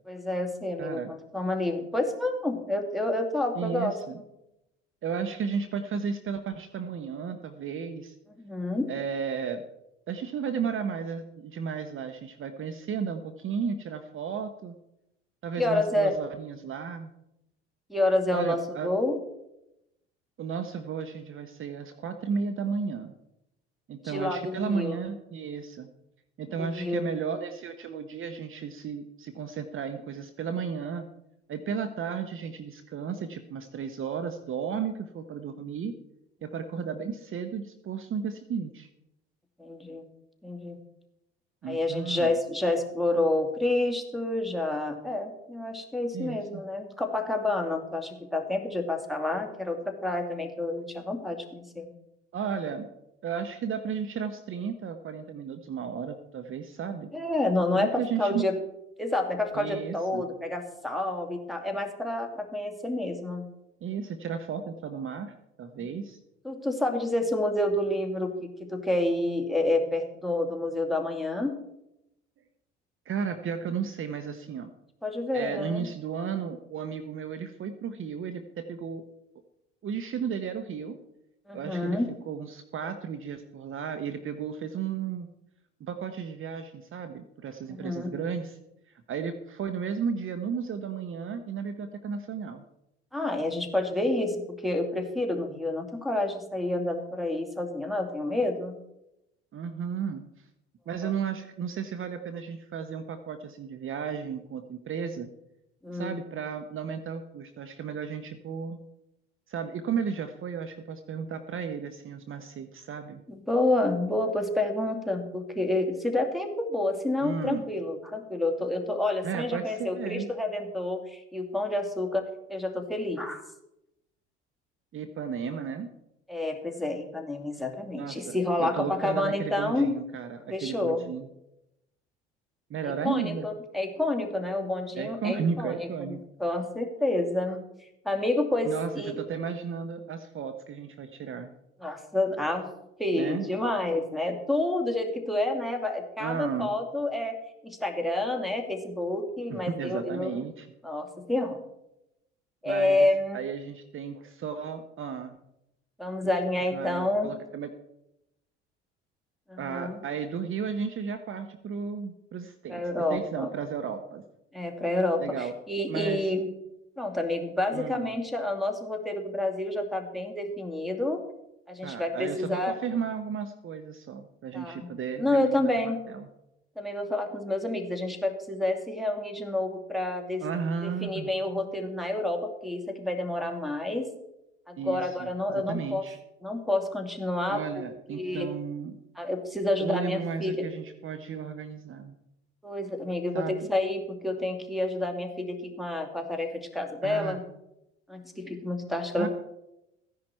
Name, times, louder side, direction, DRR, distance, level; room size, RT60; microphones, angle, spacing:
voice 1, 0.1-1.0 1.3-4.2 8.4-8.9 15.6-16.1 17.9-19.2 24.0-25.0 26.6-27.1 36.8-36.9 39.6-40.0 40.4-40.8 41.6-51.9 57.1-58.5 59.0-63.4 65.8-65.9 66.4-71.6 75.0-75.9 81.5-82.1 87.7-88.1 93.1-98.8 101.0-101.1 105.8-106.2 113.3-123.4 126.3-129.9 130.5-131.0 133.0-136.1 136.4-137.6 138.0-139.2 141.8-142.7 143.0-147.4 147.6-150.4 150.8-151.6 152.6-153.4 156.0-157.3 159.5-160.0 162.7-163.5 164.5-166.5 167.0-171.2 171.7-172.7 174.5-174.9 175.2-176.0 176.8-180.4 180.8-184.1 184.7-186.0 186.4-187.8 188.1-188.5 189.2-190.6 192.6-197.4 198.1-199.3, left 2 dB, ahead, 5 dB, 2.5 m, -29 dB
voice 2, 0.8-1.1 3.5-4.2 5.0-8.1 8.9-9.6 10.1-14.7 15.4-17.1 18.3-18.9 20.4-23.1 23.9-25.9 26.4-31.1 31.5-36.0 36.4-38.9 41.6-42.3 46.1-46.6 52.3-52.9 53.2-57.1 57.7-58.4 59.5-60.3 63.8-66.2 73.1-74.7 75.3-79.0 79.8-81.0 81.5-82.0 82.3-85.3 85.8-88.6 89.1-92.6 99.5-100.3 100.9-105.3 105.9-108.8 109.5-113.2 117.2-117.6 119.2-120.3 124.9-125.9 127.9-131.3 132.7-133.5 135.0-136.2 138.6-141.5 143.1-143.5 146.2-146.7 149.5-150.7 152.6-153.1 153.3-155.4 156.7-157.7 159.6-164.2 165.2-165.5 165.9-166.3 167.7-168.1 171.8-175.7 176.1-176.3 180.4-181.3 184.8-186.2 187.5-189.0 189.8-192.1 193.3-193.7 197.0-197.4 199.2-199.3, right 6 dB, 40° right, 8 dB, 1.1 m, -34 dB
15.0 x 10.5 x 4.4 m, 0.85 s
hypercardioid pair, 65°, 33 cm